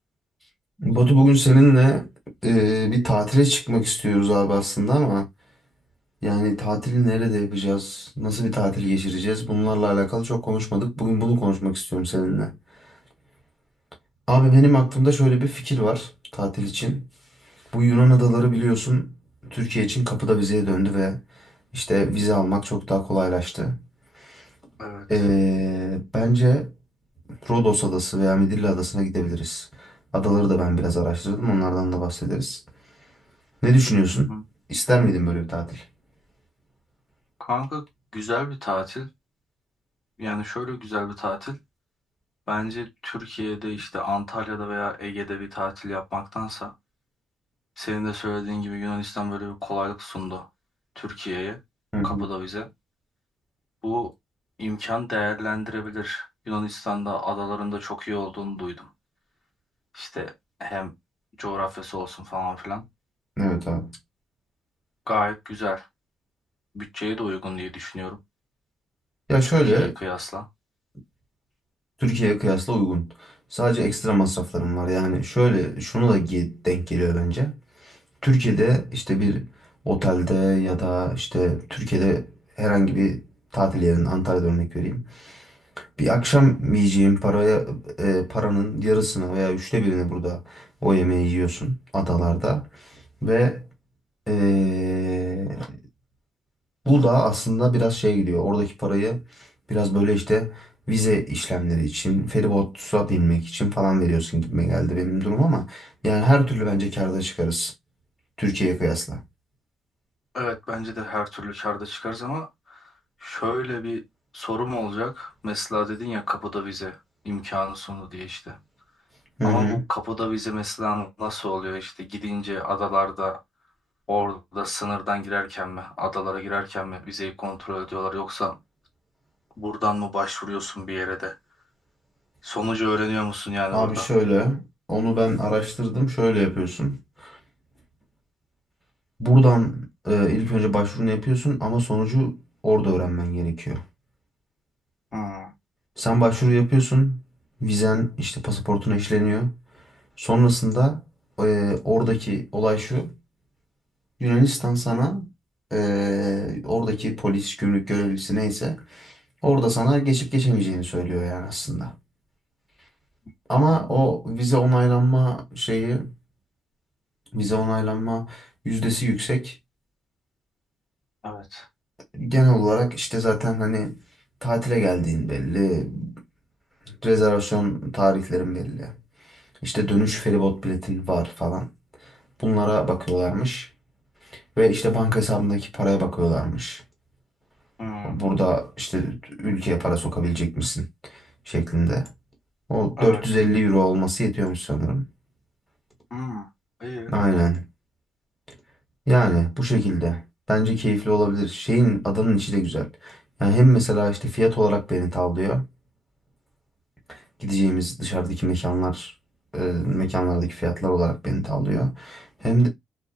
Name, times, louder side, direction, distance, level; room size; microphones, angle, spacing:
voice 1, 0.8-2.1 2.4-5.3 6.2-12.5 14.3-17.0 17.7-19.1 19.5-21.2 21.7-23.8 24.3-24.4 25.1-26.7 27.4-29.9 30.1-32.6 33.6-34.3 34.7-35.8 51.9-52.2 63.4-63.9 69.3-69.9 72.0-73.1 73.5-77.5 78.2-79.4 79.8-82.3 82.6-83.2 83.5-85.4 85.8-92.6 93.2-93.6 94.3-95.7 96.8-99.2 99.7-107.7 108.4-109.2 119.4-119.8 133.7-134.6 134.9-137.3 139.2-142.4 142.6-143.8 146.0-147.2 147.6-149.5 150.2-151.0 151.4-153.1 154.2-155.3 155.7-159.1 159.4-161.9 163.5-166.1 167.3-169.5 172.1-174.0 174.4-176.2 177.0-178.9 179.6-181.7 182.4-183.7 184.6-186.8 188.0-190.9 191.5-192.1 192.7-195.0 197.1-197.6 199.1-200.2 200.5-205.6 207.1-209.1 209.5-212.7, right 1 dB, 5° left, 1.3 m, -22 dB
voice 2, 24.8-25.3 34.3-34.4 37.4-37.8 38.1-39.1 40.2-41.6 42.5-46.7 47.8-50.5 50.9-51.6 52.0-52.7 53.8-54.1 54.6-58.9 59.9-60.3 60.6-60.9 61.4-62.8 65.1-65.9 66.7-68.2 69.4-70.5 110.3-112.9 113.2-114.0 114.3-117.0 117.2-118.6 119.4-123.4 124.1-128.6 129.6-131.4 132.4-134.1 145.1-145.5 163.5-163.9 171.2-171.7 187.8-188.2 193.0-193.5 196.1-196.5 196.8-197.1, left 2 dB, 40° left, 1.2 m, -29 dB
2.4 x 2.2 x 2.9 m
cardioid pair, 90°, 0 cm